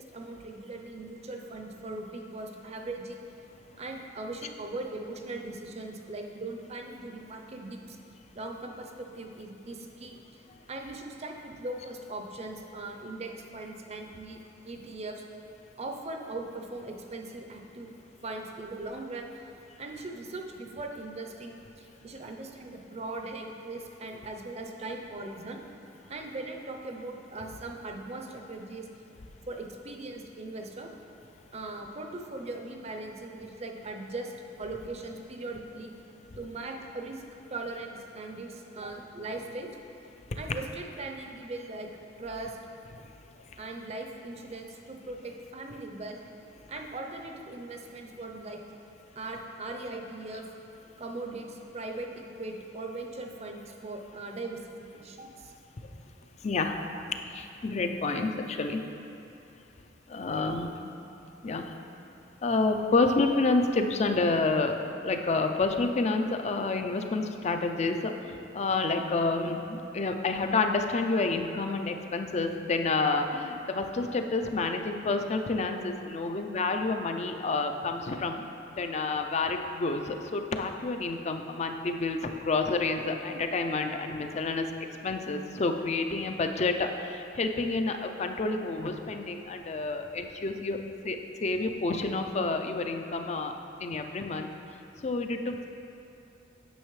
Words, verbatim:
amount regularly in mutual funds for rupee cost averaging, and uh, we should avoid emotional decisions like don't panic during market dips. Long-term perspective is, is key, and we should start with low-cost options. Uh, index funds and E T Fs often outperform expensive active funds in the long run, and we should research before investing. We should understand the product risk and as well as time horizon. And when I talk about uh, some advanced strategies for experienced investor, uh, portfolio rebalancing is like adjust allocations periodically to match risk tolerance and its uh, life stage. And estate planning given like trust and life insurance to protect family wealth, and alternative investments for like R E I T F, commodities, private equity or venture funds for uh, diversifications. Yeah, great points actually. Uh, yeah. Uh, personal finance tips and uh, like uh, personal finance uh, investment strategies. Uh, like um, yeah, I have to understand your income and expenses. Then uh, the first step is managing personal finances, knowing where your money uh, comes from. Then uh, where it goes. So track your income, monthly bills, groceries, entertainment, and miscellaneous expenses. So creating a budget, uh, helping in uh, controlling overspending, and uh, ensures you sa- save a portion of uh, your income uh, in every month. So it took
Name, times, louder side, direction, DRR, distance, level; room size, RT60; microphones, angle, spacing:
voice 1, 0.0-3.2 3.8-8.0 8.3-10.2 10.7-14.4 14.7-15.2 15.8-17.9 18.2-19.3 19.8-25.6 26.1-28.9 29.5-30.9 31.5-34.3 34.6-35.9 36.4-37.2 37.5-39.7 40.4-41.9 42.2-42.6 43.6-46.2 46.7-48.6 49.2-50.5 51.0-54.6 54.9-55.5 56.9-57.0, right 2 dB, 35° right, 2 dB, 0.6 m, -39 dB
voice 2, 56.4-56.9 57.4-58.8 60.1-60.9 61.4-61.8 62.4-64.8 65.0-78.4 78.8-84.7 85.0-90.8 91.0-93.5 93.8-94.5 95.0-95.7, left 3 dB, 35° left, 5 dB, 0.4 m, -29 dB
9.2 x 6.4 x 3.2 m, 2.8 s
head